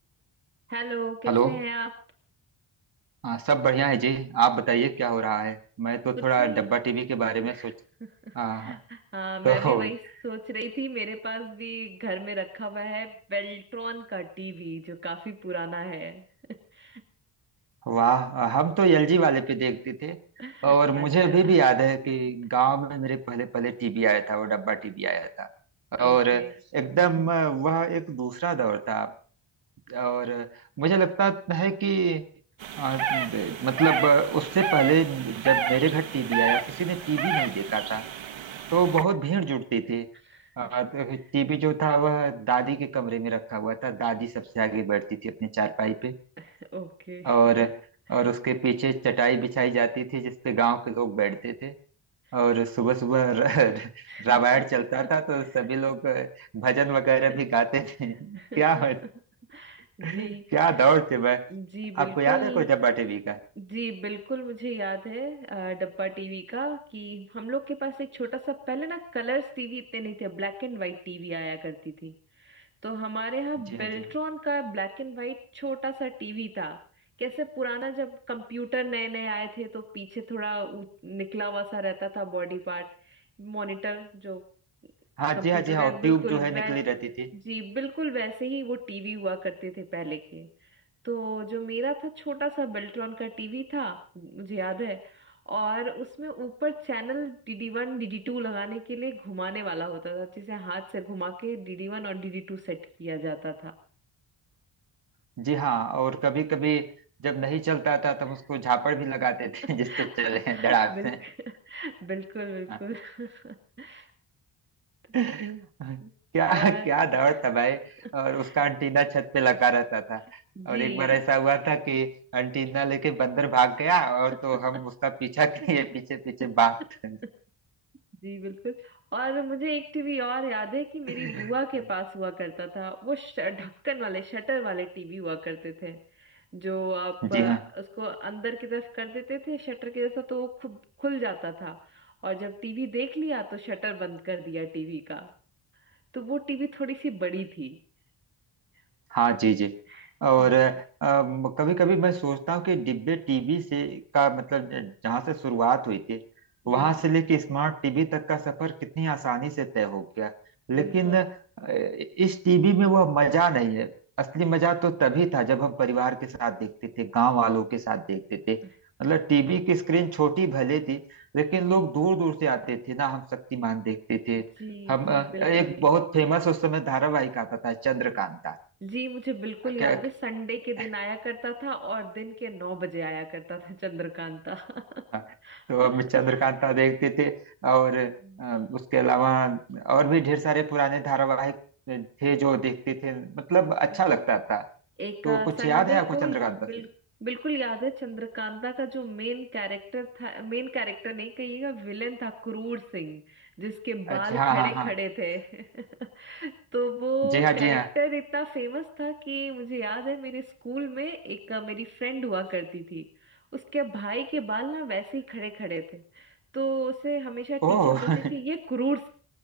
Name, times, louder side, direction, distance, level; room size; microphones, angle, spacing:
voice 1, 0.7-1.9 6.4-6.7 7.5-7.7 8.3-10.0 10.2-16.2 16.7-17.0 20.4-21.4 26.0-26.5 40.3-40.4 46.4-47.4 54.1-54.4 57.3-57.4 58.3-58.8 59.5-60.7 61.5-62.7 63.6-76.8 77.2-84.4 85.3-86.8 87.3-90.5 91.0-103.7 109.8-110.1 110.5-111.3 111.7-114.1 116.0-116.1 116.5-116.9 117.2-117.3 118.3-118.6 120.6-121.2 128.2-145.3 146.1-147.8 149.9-150.1 156.6-156.9 160.7-161.2 171.5-171.8 174.6-175.8 178.8-184.8 185.4-185.8 193.9-194.0 195.0-196.9 197.2-205.9 206.2-219.1, right 3 dB, 25° right, 2.2 m, -33 dB
voice 2, 1.3-1.6 3.2-7.7 8.3-8.8 9.4-9.9 17.9-20.2 20.6-25.5 26.0-29.1 29.9-30.5 30.8-32.2 32.8-38.1 38.7-40.1 40.6-46.2 47.2-47.8 48.1-51.7 52.3-59.0 60.0-61.4 61.9-63.4 73.7-73.8 85.2-87.3 105.4-106.9 107.2-111.2 112.7-112.8 115.1-116.0 116.3-117.8 118.1-127.2 131.2-131.5 137.3-137.6 149.1-149.8 150.2-156.2 156.7-160.3 160.7-163.9 164.2-168.6 169.0-171.0 171.3-174.5 174.9-178.6 179.8-180.0 180.8-180.9 185.1-185.2 185.7-187.4 187.6-191.6 191.9-194.7 195.2-196.6 204.1-204.9 207.3-207.9 217.6-218.4, right 7 dB, 50° right, 1.6 m, -24 dB
sound 1, 32.6-39.0, right 9 dB, 80° right, 1.4 m, -30 dB
25.0 x 14.5 x 4.0 m
wide cardioid pair, 145°, 46 cm